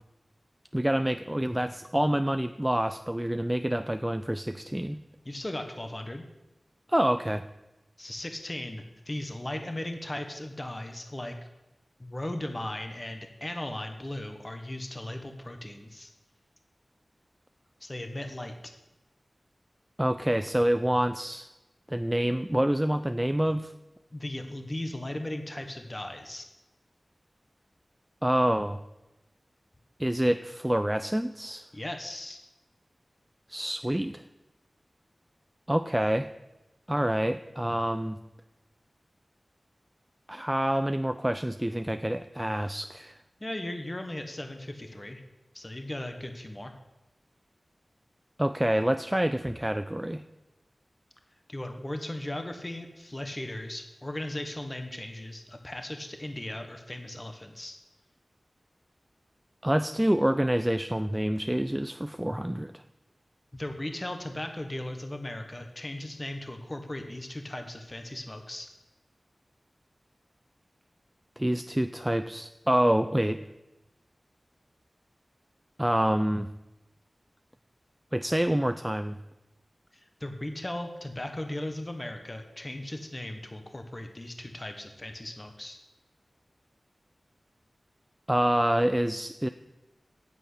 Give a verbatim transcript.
We got to make, okay, that's all my money lost, but we're going to make it up by going for sixteen. You've still got twelve hundred. Oh, okay. So sixteen, these light-emitting types of dyes like rhodamine and aniline blue are used to label proteins. So they emit light. Okay, so it wants the name, what does it want the name of? The These light-emitting types of dyes. Oh. Is it fluorescence? Yes. Sweet. Okay. All right. Um, how many more questions do you think I could ask? Yeah, you're you're only at seven fifty-three, so you've got a good few more. Okay, let's try a different category. Do you want words from geography, flesh eaters, organizational name changes, a passage to India, or famous elephants? Let's do organizational name changes for four hundred. The Retail Tobacco Dealers of America changed its name to incorporate these two types of fancy smokes. These two types... Oh, wait. Um... Wait, say it one more time. The Retail Tobacco Dealers of America changed its name to incorporate these two types of fancy smokes. Uh, is it...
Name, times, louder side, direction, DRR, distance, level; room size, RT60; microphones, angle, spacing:
voice 1, 0.7-5.0 6.9-7.4 20.0-21.5 21.9-23.7 28.2-28.8 30.0-31.7 33.5-34.2 35.7-36.3 36.9-38.2 40.3-43.2 48.4-50.2 59.6-62.7 71.4-73.4 75.8-76.5 78.1-79.2 88.3-89.5, right 1 dB, 15° right, 9 dB, 0.5 m, -27 dB
voice 2, 5.2-6.2 8.0-11.3 12.0-16.1 17.8-18.7 24.1-26.5 31.7-32.5 43.4-45.2 45.5-46.7 51.5-57.8 63.5-68.7 79.9-85.8, left 1 dB, 30° left, 5 dB, 1.3 m, -37 dB
9.2 x 8.2 x 8.4 m, 1.0 s
wide cardioid pair, 50°, 0 cm